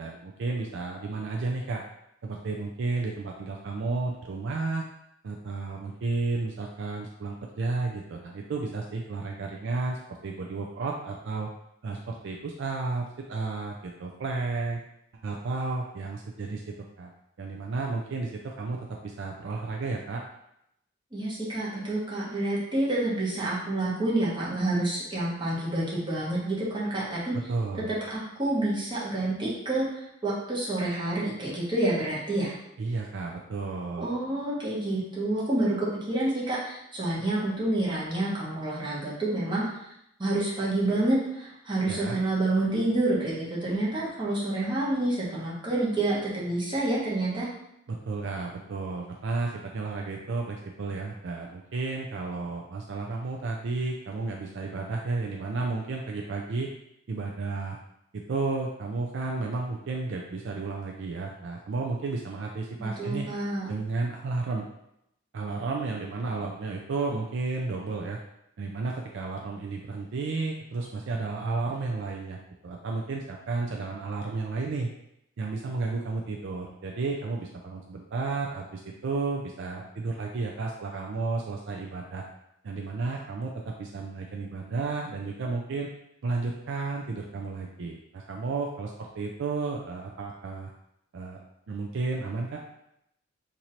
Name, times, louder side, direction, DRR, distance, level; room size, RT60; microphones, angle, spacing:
voice 1, 0.0-1.8 2.2-4.8 5.2-11.5 11.8-14.8 15.2-17.1 17.4-20.2 27.3-27.9 32.8-34.1 41.8-42.2 47.9-56.7 57.1-57.8 58.3-63.3 63.7-64.7 65.3-68.2 68.6-74.9 75.4-82.2 82.6-85.9 86.2-90.7 91.1-91.4 91.7-92.6, right 3 dB, 60° right, 0 dB, 0.4 m, -32 dB
voice 2, 21.1-27.4 27.9-32.5 34.0-39.6 40.2-47.5 62.8-63.6, right 2 dB, 25° right, -7 dB, 1.1 m, -28 dB
3.0 x 2.6 x 4.2 m, 0.79 s
head